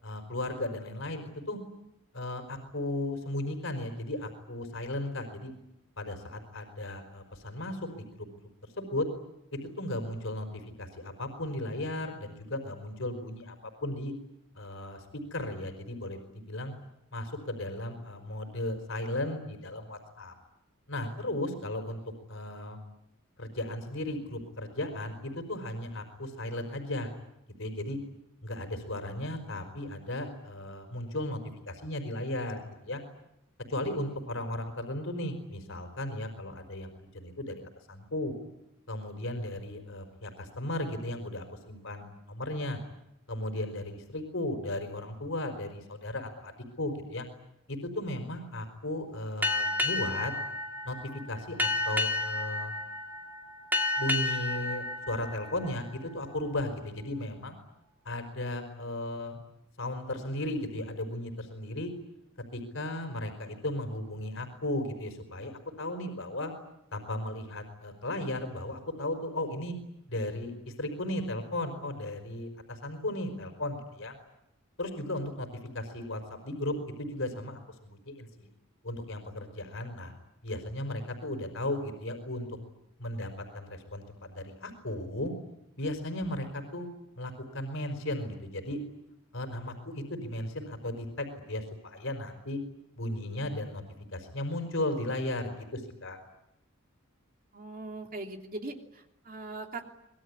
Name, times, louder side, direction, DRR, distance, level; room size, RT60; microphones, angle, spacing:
voice 1, 0.0-1.6 2.1-5.5 6.0-8.3 8.8-9.1 9.8-13.5 13.8-14.1 14.5-15.0 15.3-16.7 17.1-20.3 20.9-22.0 22.3-22.8 23.4-27.1 27.6-28.0 28.4-31.4 31.7-33.0 33.7-38.3 38.9-42.8 43.3-47.3 47.7-50.3 50.8-51.0 51.3-52.7 54.0-57.6 58.0-59.4 59.8-61.9 62.5-66.5 66.9-69.7 70.1-74.1 74.8-75.5 75.7-78.5 78.8-80.1 80.4-82.6 83.0-85.3 85.8-86.9 87.2-88.8 89.3-92.6 93.0-93.8 94.1-96.2, left 1 dB, 65° left, 6 dB, 4.9 m, -35 dB
Boat Water vehicle, 49.4-56.5, left 2 dB, 10° right, 2.4 m, -32 dB
voice 2, 97.5-99.8, right 2 dB, 45° right, 4 dB, 3.0 m, -40 dB
25.5 x 22.0 x 9.8 m, 0.84 s
head